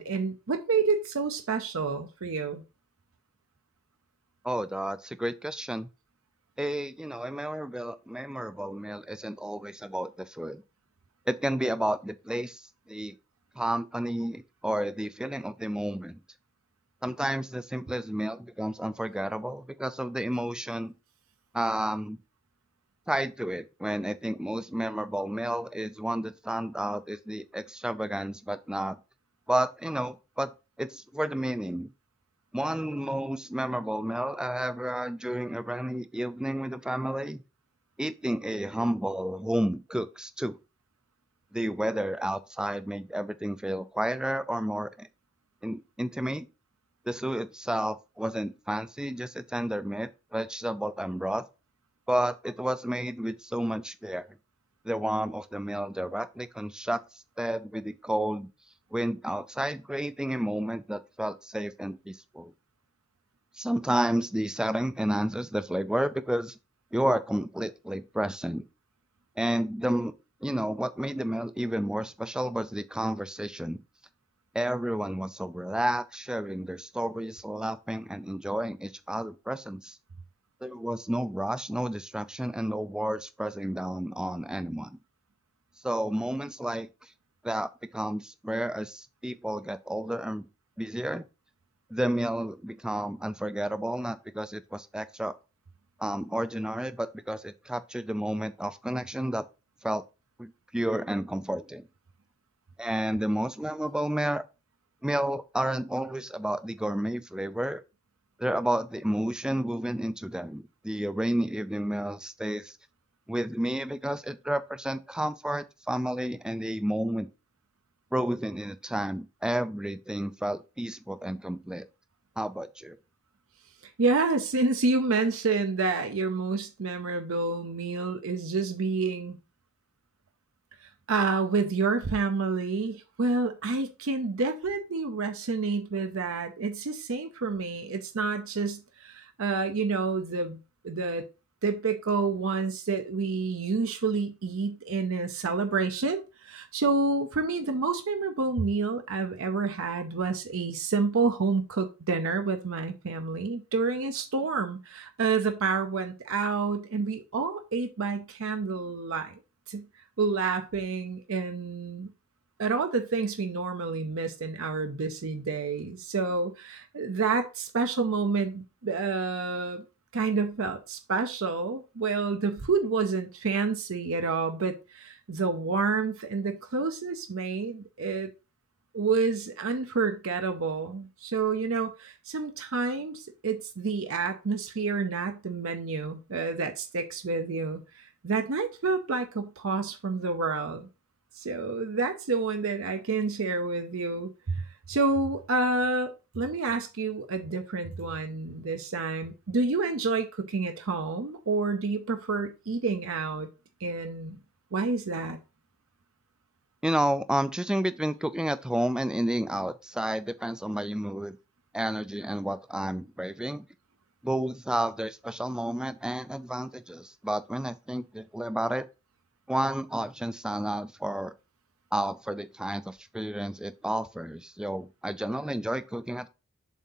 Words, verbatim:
And what made it so special for you? Oh, that's a great question. A, you know, a memorable, memorable meal isn't always about the food. It can be about the place, the company, or the feeling of the moment. Sometimes the simplest meal becomes unforgettable because of the emotion um, tied to it. When I think most memorable meal is one that stands out is the extravagance, but not, but you know, but it's for the meaning. One most memorable meal I ever had during a rainy evening with the family, eating a humble home cooked stew. The weather outside made everything feel quieter or more in- intimate. The stew itself wasn't fancy, just a tender meat, vegetable, and broth, but it was made with so much care. The warmth of the meal directly contrasted with the cold wind outside, creating a moment that felt safe and peaceful. Sometimes the setting enhances the flavor because you are completely present. And the you know what made the meal even more special was the conversation. Everyone was so relaxed, sharing their stories, laughing, and enjoying each other's presence. There was no rush, no distraction, and no words pressing down on anyone. So moments like that becomes rare as people get older and busier. The meal become unforgettable not because it was extra um, ordinary, but because it captured the moment of connection that felt pure and comforting. And the most memorable meal, meal aren't always about the gourmet flavor. They're about the emotion woven into them. The rainy evening meal stays with me because it represents comfort, family, and a moment frozen in a time everything felt peaceful and complete. How about you? Yeah, since you mentioned that your most memorable meal is just being uh, with your family, well, I can definitely resonate with that. It's the same for me. It's not just, uh, you know, the the typical ones that we usually eat in a celebration. So for me, the most memorable meal I've ever had was a simple home cooked dinner with my family during a storm. Uh, the power went out, and we all ate by candlelight, laughing and at all the things we normally missed in our busy day. So that special moment uh, kind of felt special. Well, the food wasn't fancy at all, but the warmth and the closeness made it was unforgettable. So, you know, sometimes it's the atmosphere, not the menu, uh, that sticks with you. That night felt like a pause from the world. So, that's the one that I can share with you. So, uh, let me ask you a different one this time. Do you enjoy cooking at home or do you prefer eating out? And why is that? You know, um, choosing between cooking at home and eating outside depends on my mood, energy, and what I'm craving. Both have their special moment and advantages, but when I think deeply about it, one option stands out for out for the kind of experience it offers. So I generally enjoy cooking at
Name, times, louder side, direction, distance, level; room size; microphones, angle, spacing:
voice 1, 0.0-2.6 124.0-129.4 130.8-140.6 140.8-141.3 141.6-159.4 159.7-159.9 160.2-162.1 162.6-169.8 170.1-178.3 178.9-190.8 191.4-203.5 203.8-204.4 204.7-205.4, right 4 dB, 65° right, 0.6 m, -29 dB
voice 2, 4.4-5.9 6.6-10.6 11.3-13.1 13.6-16.2 17.0-20.9 21.5-22.2 23.1-29.0 29.5-30.5 30.8-31.9 32.5-37.4 38.0-40.6 41.5-45.1 45.6-46.5 47.1-51.4 52.1-54.3 54.8-58.5 58.9-62.5 63.5-66.6 66.9-68.6 69.4-70.1 70.4-73.8 74.5-80.0 80.6-85.0 85.8-87.1 87.4-90.5 90.8-91.2 91.9-95.3 96.0-99.5 99.8-100.0 100.4-101.9 102.8-104.4 105.0-107.8 108.4-112.8 113.3-117.3 118.1-121.9 122.4-123.0 206.8-211.4 211.7-213.7 214.2-218.9 219.5-221.3 221.9-226.3, right 1 dB, 5° right, 0.3 m, -31 dB
7.3 x 2.8 x 5.6 m
head